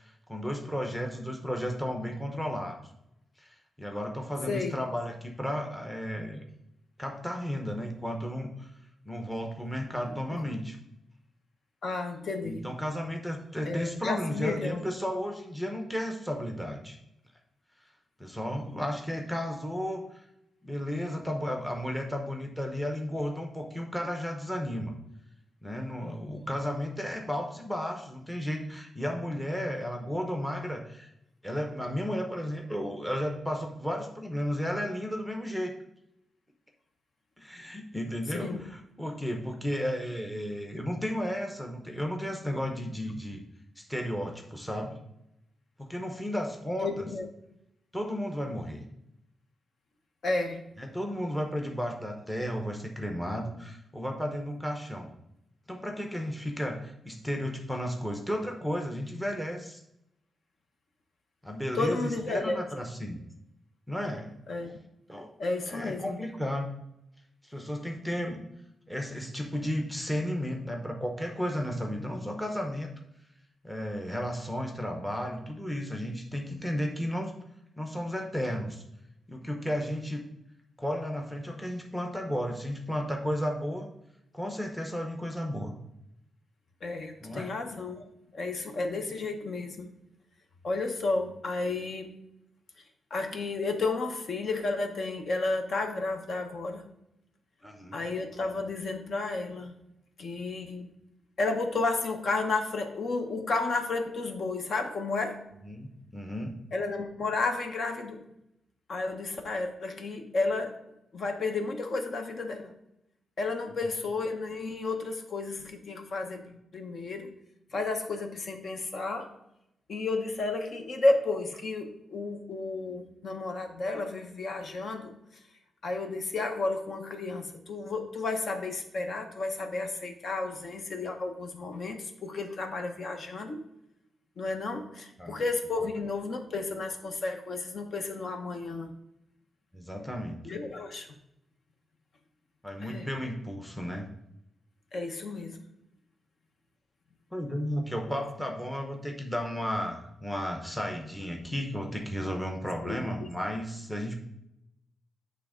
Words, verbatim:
com dois projetos, os dois projetos estavam bem controlados. E agora estou fazendo esse Sei. trabalho aqui para é, captar renda, né? Enquanto eu não, não volto para o mercado novamente. Ah, entendi. Então, casamento é, é, tem esses É, problemas. E, e o assim, pessoal hoje em dia não quer responsabilidade. O pessoal acha que é, casou, beleza, tá, bo- a mulher tá bonita ali, ela engordou um pouquinho, o cara já desanima. Né? No- o casamento é altos e baixos, não tem jeito. E a mulher, ela gorda ou magra, ela, é- a minha mulher, por exemplo, eu- ela já passou por vários problemas e ela é linda do mesmo jeito. Entendeu? sim. Por quê? Porque é, é, eu não tenho essa, não te- eu não tenho esse negócio de, de, de estereótipo, sabe? Porque no fim das contas, todo mundo vai morrer. É, Né? Todo mundo vai para debaixo da terra, ou vai ser cremado, ou vai para dentro de um caixão. Então, para que que a gente fica estereotipando as coisas? Tem outra coisa, a gente envelhece. A todo beleza mundo externa não é envelhece. para sempre, não é? É, Então, é isso é mesmo. complicado. As pessoas têm que ter esse, esse tipo de discernimento, né, para qualquer coisa nessa vida, não só casamento, é, relações, trabalho, tudo isso. A gente tem que entender que nós não somos eternos. E o que, o que a gente colhe lá na frente é o que a gente planta agora. Se a gente plantar coisa boa, com certeza vai vir coisa boa, É, tu não tem é? razão. É isso, é desse jeito mesmo. Olha só, aí aqui eu tenho uma filha que ela tem, ela tá grávida agora. Uhum. Aí eu tava dizendo pra ela que ela botou assim o carro na frente, o, o carro na frente dos bois, sabe como é? Uhum. Uhum. Ela namorava e engravidou. Aí eu disse a ela que ela vai perder muita coisa da vida dela. Ela não pensou em outras coisas que tinha que fazer primeiro, faz as coisas sem pensar. E eu disse a ela que, e depois que o, o namorado dela veio viajando, aí eu disse, e agora com a criança, tu, vo- tu vai saber esperar, tu vai saber aceitar a ausência de alguns momentos, porque ele trabalha viajando, não é não? Porque Ah, esse povo novo não pensa nas consequências, não pensa no amanhã. exatamente. Eu acho. Vai muito pelo impulso, né? É isso mesmo. Pois é. Aqui, o papo tá bom, eu vou ter que dar uma, uma saidinha aqui, que eu vou ter que resolver um problema, mas a gente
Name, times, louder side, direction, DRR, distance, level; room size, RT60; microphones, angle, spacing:
voice 1, 0.0-2.8 3.4-6.4 7.0-8.7 9.1-10.8 12.4-17.0 18.2-20.2 20.6-24.9 25.6-31.1 31.4-35.7 37.4-43.4 43.8-45.0 45.8-47.1 47.9-48.9 50.8-55.1 55.7-59.8 61.4-63.2 63.9-64.4 65.1-65.3 65.7-66.6 67.4-68.4 68.9-72.9 73.6-77.3 77.8-78.8 79.3-80.2 80.8-83.9 84.3-85.8 87.2-87.5 97.6-98.0 105.6-106.6 135.2-135.4 139.7-140.4 142.6-144.1 147.3-154.2, equal, 5° left, 3 dB, 0.8 m, -33 dB
voice 2, 4.5-4.8 10.3-10.4 11.8-12.7 13.6-14.8 38.3-38.7 46.8-47.3 50.2-50.6 61.7-62.7 64.5-64.7 65.4-66.3 86.8-90.0 90.6-92.2 93.1-96.9 97.9-99.8 100.2-100.9 101.4-105.4 106.7-108.2 108.9-110.8 111.1-112.7 113.4-117.3 117.7-119.3 119.9-125.1 125.8-133.6 134.4-138.9 140.4-141.1 142.9-143.1 144.9-145.6 151.3-151.4 152.8-153.3, left 3 dB, 45° left, 4 dB, 0.8 m, -32 dB
8.6 x 3.4 x 5.0 m, 0.82 s
wide cardioid pair, 170°, 0 cm